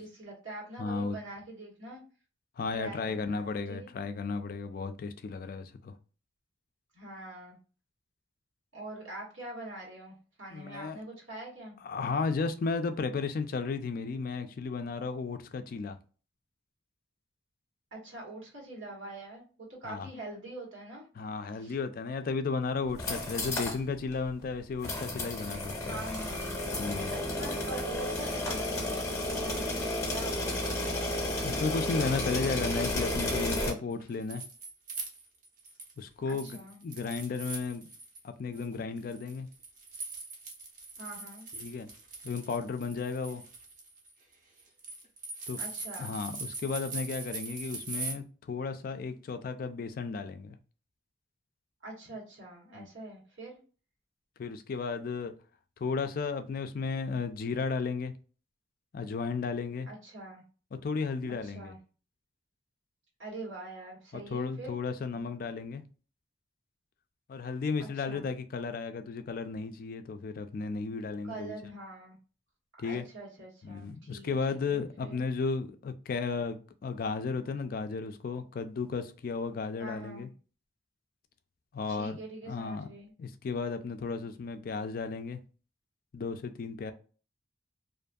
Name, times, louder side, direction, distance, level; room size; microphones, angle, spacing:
voice 1, 0.0-2.0 2.7-3.9 6.9-7.6 8.7-11.7 17.9-21.1 21.6-21.7 25.8-26.4 27.1-30.9 36.2-36.8 41.0-41.5 45.6-46.1 51.8-53.6 59.9-60.4 61.3-61.8 63.2-64.8 67.8-68.3 71.2-72.2 72.8-75.2 79.8-80.3 81.9-83.1, right 2 dB, 85° right, 1.4 m, -44 dB
voice 2, 0.8-1.2 2.6-6.0 10.5-11.0 11.8-16.0 19.8-20.1 21.2-26.0 26.8-27.2 31.4-34.4 36.0-37.9 38.2-39.5 41.5-41.9 42.2-43.4 45.5-45.6 46.0-50.6 52.8-52.9 54.4-55.3 55.8-58.1 58.9-59.9 60.7-61.7 64.1-65.8 67.3-71.6 72.8-73.0 73.6-80.3 81.7-82.2 82.5-82.9 83.2-85.4 86.1-86.9, left 4 dB, 50° left, 0.3 m, -34 dB
chainsaw start and idle, 22.9-23.8 24.1-24.2 24.8-33.7, left 1 dB, 15° left, 0.7 m, -32 dB
sound 1, 33.9-36.0 36.3-38.2 38.5-48.1, right 3 dB, 45° right, 0.7 m, -42 dB
2.6 x 2.5 x 2.2 m
head